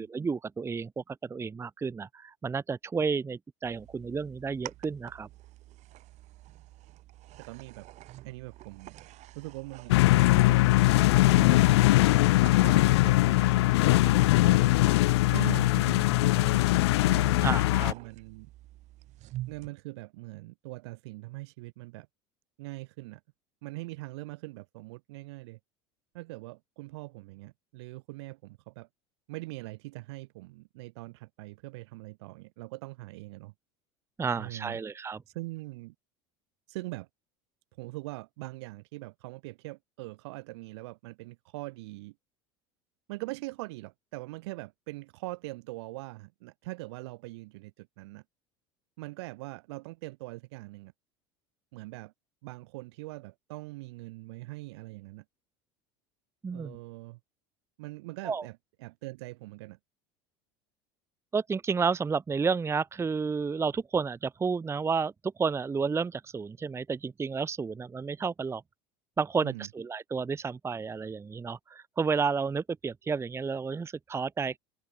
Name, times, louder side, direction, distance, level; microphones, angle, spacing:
voice 1, 0.0-5.3 17.4-17.9 34.2-35.2 56.4-56.8 58.2-58.4 61.3-68.6 69.2-74.6, right 5 dB, 20° right, 0.7 m, -31 dB
Matchbox car, 3.6-19.7, right 16 dB, 55° right, 5.6 m, -48 dB
voice 2, 7.4-7.9 8.2-9.0 9.3-10.9 11.4-12.0 12.6-14.7 15.3-18.5 19.5-22.1 22.6-23.2 23.6-25.6 26.1-28.9 29.3-33.5 34.4-34.8 35.3-35.9 36.7-37.1 37.8-42.2 43.1-48.2 49.0-50.9 51.7-52.1 52.4-55.2 56.5-57.2 57.8-59.8 69.4-69.7, right 22 dB, 70° right, 2.7 m, -42 dB
sound 1, 9.9-17.9, left 19 dB, 70° left, 0.7 m, -21 dB
hypercardioid pair, 75°, 14 cm